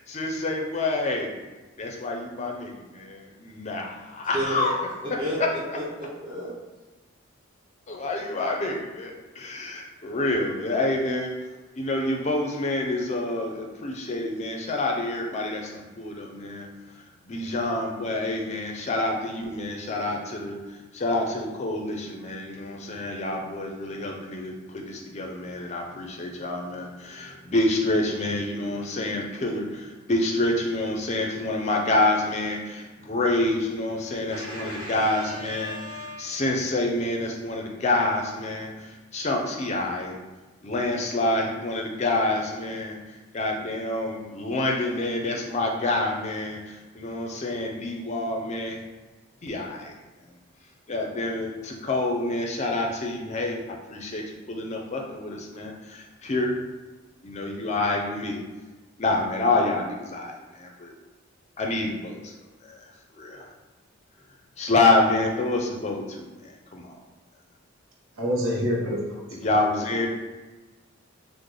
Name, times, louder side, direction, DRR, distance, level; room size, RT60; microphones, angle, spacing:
voice 1, 0.0-1.4 1.8-4.8 5.7-5.8 7.9-11.3 11.8-16.7 17.3-40.2 40.6-43.0 43.3-48.8 49.4-49.9 50.9-53.6 53.9-56.5 57.2-58.4 59.0-61.0 61.6-62.3 62.6-62.8 63.1-63.5 64.6-66.9 69.4-70.1, left 2 dB, 30° left, 1 dB, 0.4 m, -27 dB
voice 2, 4.3-4.7 5.0-6.5 34.3-36.3, equal, 25° right, -9 dB, 0.8 m, -33 dB
voice 3, 68.2-69.5, equal, 80° right, -3 dB, 0.7 m, -27 dB
3.2 x 2.1 x 3.7 m, 1.2 s
head